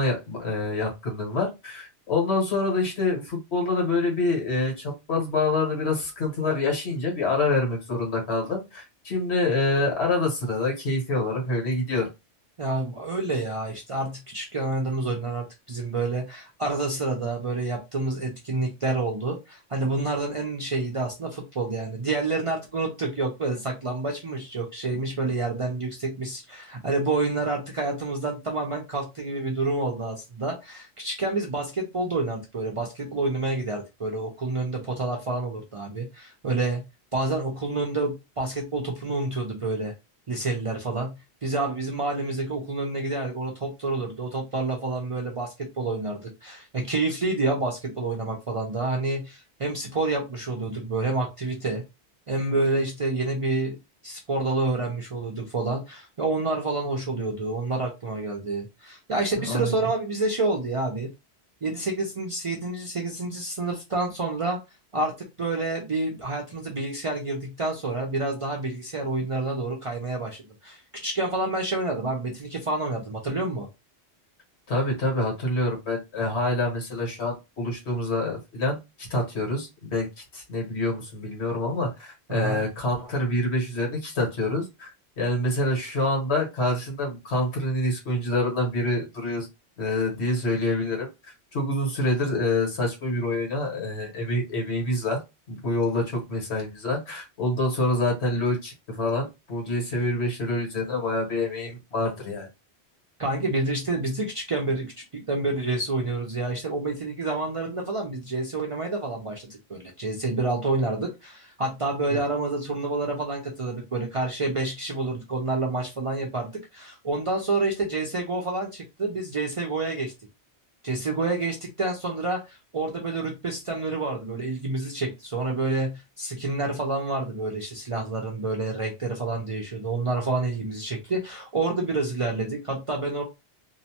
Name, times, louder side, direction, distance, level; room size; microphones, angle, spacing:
voice 1, 0.0-12.1 59.4-59.7 74.7-89.5 89.8-95.2 95.5-102.5 112.1-112.2, left 2 dB, 80° left, 1.4 m, -26 dB
voice 2, 12.6-36.8 37.1-39.9 40.3-51.8 52.3-53.8 54.0-61.1 61.6-64.6 64.9-73.7 82.3-82.6 103.2-120.1 120.8-133.2, right 2 dB, 45° right, 0.4 m, -28 dB
2.7 x 2.1 x 2.8 m
omnidirectional pair, 1.1 m